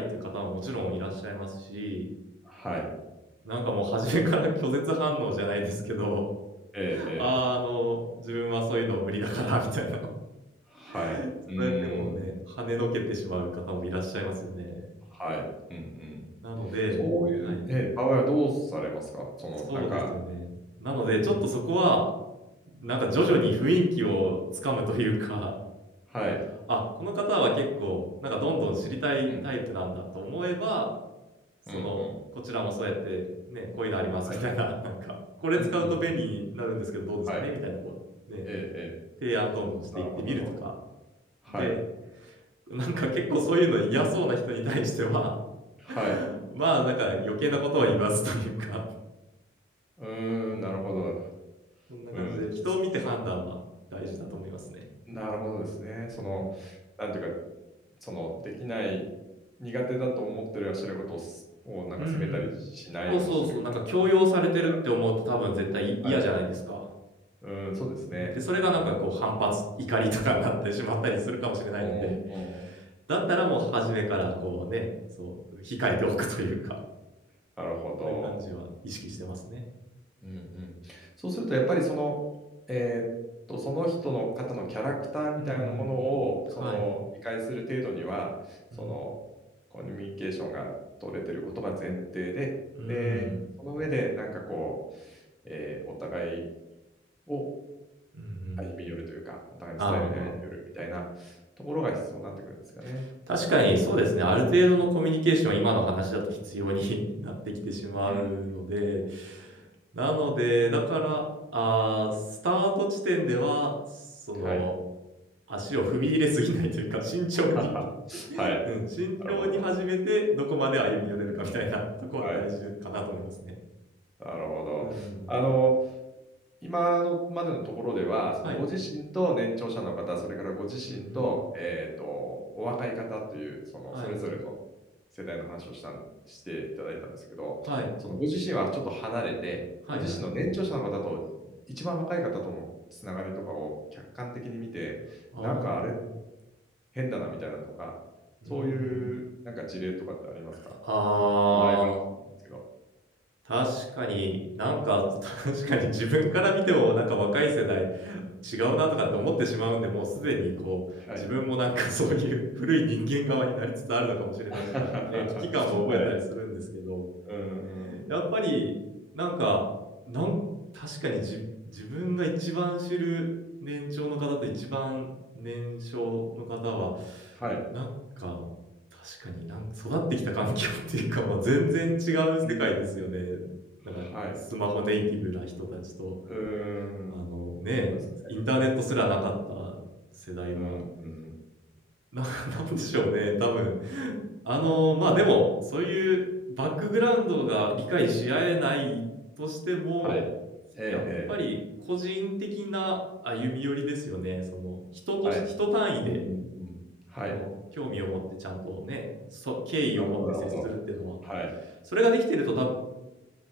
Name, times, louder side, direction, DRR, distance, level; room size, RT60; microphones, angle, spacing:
voice 1, 0.0-2.0 3.4-6.2 6.9-10.0 10.9-11.3 11.6-14.8 16.4-17.0 17.5-17.6 19.7-20.4 20.8-22.1 22.7-25.5 26.7-30.9 31.7-32.0 32.3-33.2 33.5-35.1 35.4-37.9 38.3-38.4 39.2-40.7 41.6-41.8 42.7-45.3 45.9-48.8 50.4-51.0 51.9-53.6 53.9-54.9 56.1-56.5 62.0-62.4 63.1-66.9 68.0-69.6 69.9-72.2 72.6-72.7 73.1-74.9 75.2-76.7 78.0-79.6 85.4-85.9 86.6-86.8 88.7-88.9 92.8-93.4 98.1-98.7 99.8-100.3 103.0-109.6 109.9-111.2 111.5-112.2 112.4-113.7 114.3-114.7 115.5-117.7 118.3-121.8 122.1-123.5 124.8-125.3 128.4-128.6 130.8-131.2 133.9-134.2 137.7-137.9 139.9-140.2 145.3-145.8 148.4-149.1 150.8-152.0 153.5-160.8 161.2-164.7 165.1-165.2 165.5-167.1 167.8-168.7 169.1-169.6 170.1-170.4 170.7-173.3 173.6-175.1 175.3-177.3 177.7-177.9 178.2-178.4 179.0-183.5 183.8-184.1 184.5-186.2 187.1-189.8 190.3-190.7 192.1-194.1 194.4-196.2 196.6-199.0 199.4-200.2 200.9-201.0 201.3-201.6 201.9-203.0 203.2-204.8 205.1-205.3 205.6-206.2 207.2-207.5 207.8-210.2 210.6-211.2 211.9-212.7, right 1 dB, 70° right, 1 dB, 0.7 m, -28 dB
voice 2, 2.4-2.9 6.7-7.3 10.7-12.3 15.1-16.2 16.6-20.1 21.1-21.4 26.1-26.4 29.3-29.4 31.7-32.1 34.3-34.4 35.5-36.0 37.3-37.4 38.4-38.9 39.9-40.6 41.4-41.7 45.8-46.2 50.0-51.3 52.1-52.4 55.1-57.3 58.0-59.1 59.6-63.3 64.6-65.1 66.0-66.2 67.4-68.8 71.7-72.7 77.6-78.4 80.2-82.2 82.7-83.0 83.5-89.1 89.7-90.7 91.0-92.5 92.8-93.3 93.6-96.4 97.3-97.5 98.6-103.0 108.0-108.2 114.4-114.6 117.5-117.8 118.1-118.6 119.2-119.6 121.0-121.6 122.2-122.4 124.2-125.8 126.6-134.5 135.2-136.0 136.3-137.1 137.4-137.5 138.0-139.6 139.9-142.6 142.9-145.9 146.9-147.9 148.5-150.5 151.5-151.8 152.4-152.6 161.0-161.2 164.5-166.1 167.3-168.1 177.4-177.6 182.4-183.1 183.9-184.4 186.3-187.2 187.8-188.0 190.5-191.3 200.0-200.2 200.7-201.3 205.2-205.4 206.0-206.8 207.1-207.4 210.0-210.6 211.2-211.5, right 1 dB, ahead, -3 dB, 0.6 m, -32 dB
5.2 x 2.6 x 2.7 m, 0.98 s
head